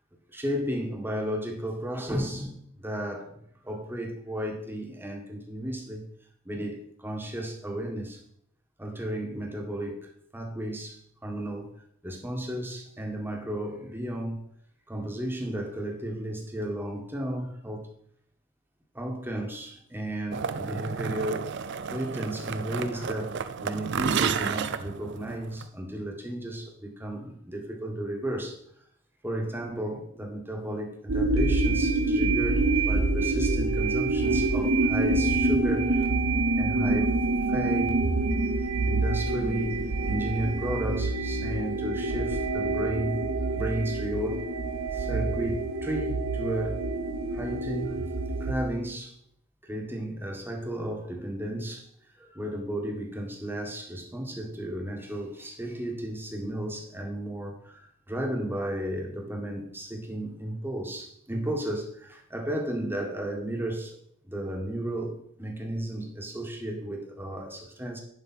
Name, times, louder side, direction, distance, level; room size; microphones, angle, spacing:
voice 1, 0.3-6.0 6.4-8.2 8.8-11.7 12.0-14.4 14.9-17.9 18.9-21.5 21.9-28.6 29.2-36.1 36.6-37.2 37.5-38.0 38.8-43.3 43.6-44.4 44.9-46.8 47.3-48.1 48.4-49.1 49.6-51.9 52.2-57.8 58.1-64.0 64.2-68.0, right 1 dB, 10° right, 1.5 m, -33 dB
sound 1, 20.3-25.7, right 6 dB, 60° right, 0.5 m, -31 dB
sound 2, 31.1-48.5, right 2 dB, 85° right, 0.9 m, -26 dB
11.0 x 5.4 x 4.4 m
head